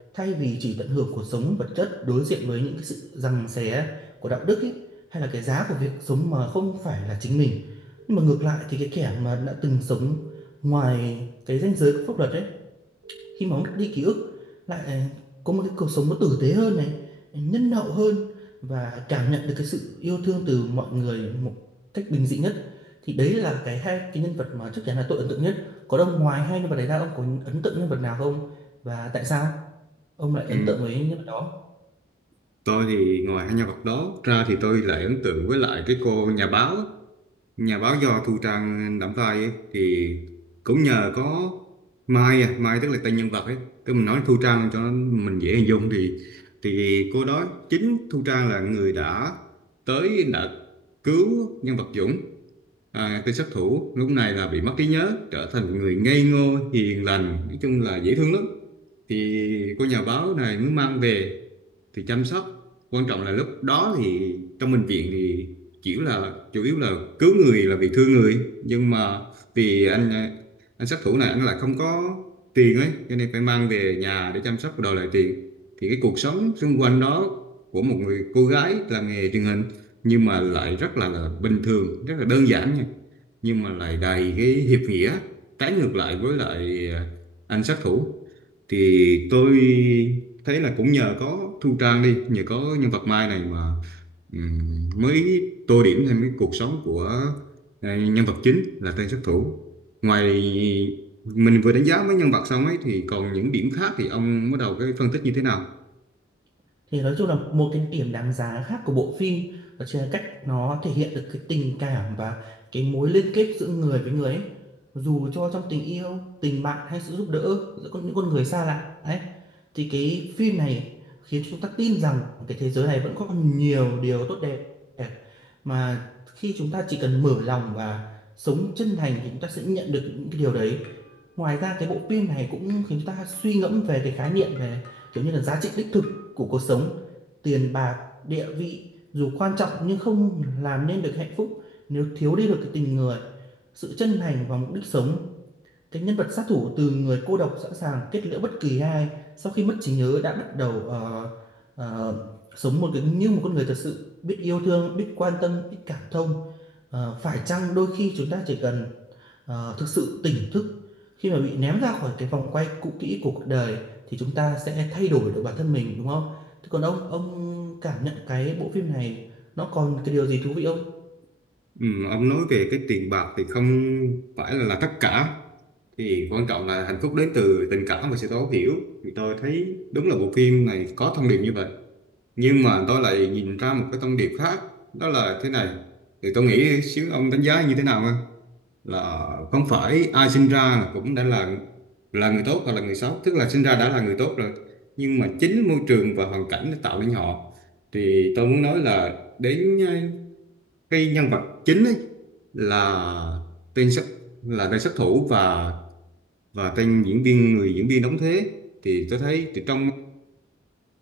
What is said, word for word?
Thay vì chỉ tận hưởng cuộc sống vật chất đối diện với những cái sự giằng xé của đạo đức ấy, hay là cái giá của việc sống mà không phải là chính mình. Nhưng mà ngược lại thì cái kẻ mà đã từng sống ngoài cái ranh giới của pháp luật ấy, khi mà mất đi ký ức lại có một cái cuộc sống nó tử tế hơn này, nhân hậu hơn và cảm nhận được cái sự yêu thương từ mọi người một cách bình dị nhất. Thì đấy là cái hai cái nhân vật mà chắc chắn là tôi ấn tượng nhất. Có đâu ngoài hai nhân vật đấy ra ông có ấn tượng nhân vật nào không? Và tại sao ông lại ấn tượng với nhân vật đó? Tôi thì ngoài hai nhân vật đó ra thì tôi lại ấn tượng với lại cái cô nhà báo á. Nhà báo do Thu Trang đảm vai ấy, thì cũng nhờ có Mai à, Mai tức là tên nhân vật ấy, tôi mình nói Thu Trang cho nó mình dễ hình dung thì thì cô đó chính Thu Trang là người đã tới đã cứu nhân vật Dũng, à, tên sát thủ lúc này là bị mất trí nhớ trở thành người ngây ngô hiền lành, nói chung là dễ thương lắm. Thì cô nhà báo này mới mang về thì chăm sóc, quan trọng là lúc đó thì trong bệnh viện thì chỉ là chủ yếu là cứu người là vì thương người, nhưng mà vì anh anh sát thủ này anh lại không có tiền ấy cho nên phải mang về nhà để chăm sóc và đòi lại tiền. Thì cái cuộc sống xung quanh đó của một người cô gái làm nghề truyền hình nhưng mà lại rất là, là bình thường, rất là đơn giản nha, nhưng mà lại đầy cái hiệp nghĩa, trái ngược lại với lại anh sát thủ. Thì tôi thấy là cũng nhờ có Thu Trang đi, nhờ có nhân vật Mai này mà um, mới tô điểm thêm cái cuộc sống của uh, nhân vật chính là tên sát thủ. Ngoài mình vừa đánh giá mấy nhân vật xong ấy thì còn những điểm khác thì ông bắt đầu cái phân tích như thế nào? Thì nói chung là một cái điểm đáng giá khác của bộ phim đó chính là cách nó thể hiện được cái tình cảm và cái mối liên kết giữa người với người ấy. Dù cho trong tình yêu, tình bạn hay sự giúp đỡ giữa con- những con người xa lạ ấy, thì cái phim này khiến chúng ta tin rằng cái thế giới này vẫn có nhiều điều tốt đẹp đẹp mà khi chúng ta chỉ cần mở lòng và sống chân thành thì chúng ta sẽ nhận được những cái điều đấy. Ngoài ra cái bộ phim này cũng khiến chúng ta suy ngẫm về cái khái niệm về kiểu như là giá trị đích thực của cuộc sống. Tiền bạc, địa vị dù quan trọng nhưng không làm nên được hạnh phúc nếu thiếu đi được cái tình người, sự chân thành và mục đích sống. Cái nhân vật sát thủ từ người cô độc sẵn sàng kết liễu bất kỳ ai sau khi mất trí nhớ đã bắt đầu ờ, ờ, sống một cái như một con người thật sự biết yêu thương, biết quan tâm, biết cảm thông. Ờ, phải chăng đôi khi chúng ta chỉ cần ờ, thực sự tỉnh thức khi mà bị ném ra khỏi cái vòng quay cũ kỹ của cuộc đời thì chúng ta sẽ thay đổi được bản thân mình, đúng không? Thế còn ông ông cảm nhận cái bộ phim này nó còn cái điều gì thú vị không? Ừ, ông nói về cái tiền bạc thì không phải là, là tất cả, thì quan trọng là hạnh phúc đến từ tình cảm và sự thấu hiểu. Thì tôi thấy đúng là bộ phim này có thông điệp như vậy, nhưng mà tôi lại nhìn ra một cái thông điệp khác, đó là thế này. Thì tôi nghĩ xíu ông đánh giá như thế nào ha? Là không phải ai sinh ra là cũng đã là là người tốt hoặc là người xấu, tức là sinh ra đã là người tốt rồi, nhưng mà chính môi trường và hoàn cảnh đã tạo nên họ. Thì tôi muốn nói là đến ờ, cái nhân vật chính ấy là tên sát là tên sát thủ và và tên diễn viên người diễn viên đóng thế. Thì tôi thấy từ trong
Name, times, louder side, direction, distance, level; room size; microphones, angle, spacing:
voice 1, 0.1-4.8 5.1-10.2 10.6-12.5 13.4-14.2 14.7-15.2 15.5-17.0 17.3-21.6 21.9-28.5 28.8-29.5 30.2-31.5 106.9-114.5 114.9-119.3 119.7-120.9 121.2-124.6 125.0-126.0 126.3-128.0 128.4-130.8 131.4-137.0 137.4-138.8 139.1-141.5 141.9-143.2 143.7-145.3 145.9-151.3 151.8-156.4 156.9-158.9 159.2-160.7 161.2-163.8 164.1-169.2 169.6-170.9, right 1 dB, 25° right, 0.9 m, -25 dB
sound 1, 8.0-8.1 10.0-11.2 13.0-14.0 16.0-17.0, right 6 dB, 85° right, 2.2 m, -44 dB
voice 2, 32.7-36.9 37.6-40.2 40.7-41.6 42.1-49.4 49.9-50.6 51.0-52.3 52.9-58.6 59.1-61.4 62.0-62.5 62.9-65.5 65.8-69.3 69.6-70.4 70.8-72.3 72.6-75.5 75.8-77.4 77.7-79.7 80.0-82.9 83.4-85.3 85.6-87.1 87.5-88.1 88.7-94.0 94.3-97.4 97.8-99.6 100.0-101.0 101.3-105.7 171.8-175.4 176.0-181.8 182.4-184.7 184.9-185.8 186.2-188.3 188.8-191.7 192.1-194.6 195.0-197.4 197.9-200.2 200.9-202.1 202.5-203.4 203.8-204.1 204.4-205.8 206.5-208.6 208.8-209.9, right 3 dB, 50° right, 0.6 m, -21 dB
sound 2, 130.8-136.2, equal, 90° left, 4.1 m, -50 dB
16.5 x 11.0 x 5.7 m
head